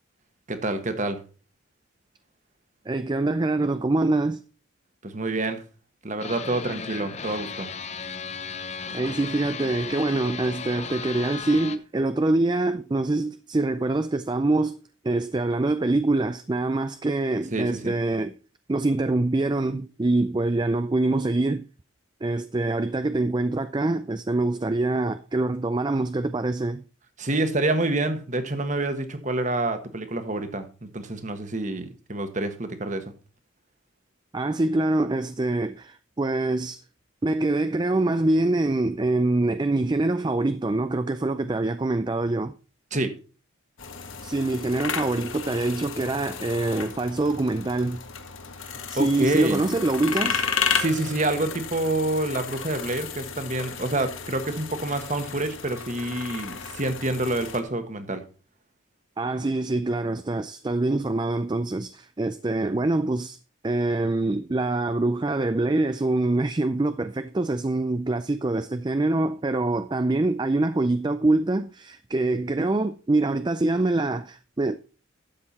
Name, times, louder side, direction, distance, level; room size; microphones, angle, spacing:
voice 1, 0.5-1.2 5.0-5.6 6.0-7.7 17.5-17.9 27.2-33.1 42.9-43.1 48.6-49.6 50.7-58.2, right 2 dB, 35° right, 1.4 m, -27 dB
voice 2, 2.9-4.4 8.9-14.8 15.0-18.4 18.7-21.7 22.2-26.8 34.3-36.8 37.2-42.5 44.2-48.0 48.9-50.4 59.2-63.4 63.6-74.8, right 2 dB, 20° right, 0.4 m, -25 dB
sound 1, 6.2-11.8, left 6 dB, 30° left, 0.7 m, -35 dB
sound 2, 43.8-57.6, left 6 dB, 75° left, 1.5 m, -33 dB
12.0 x 7.7 x 4.2 m
head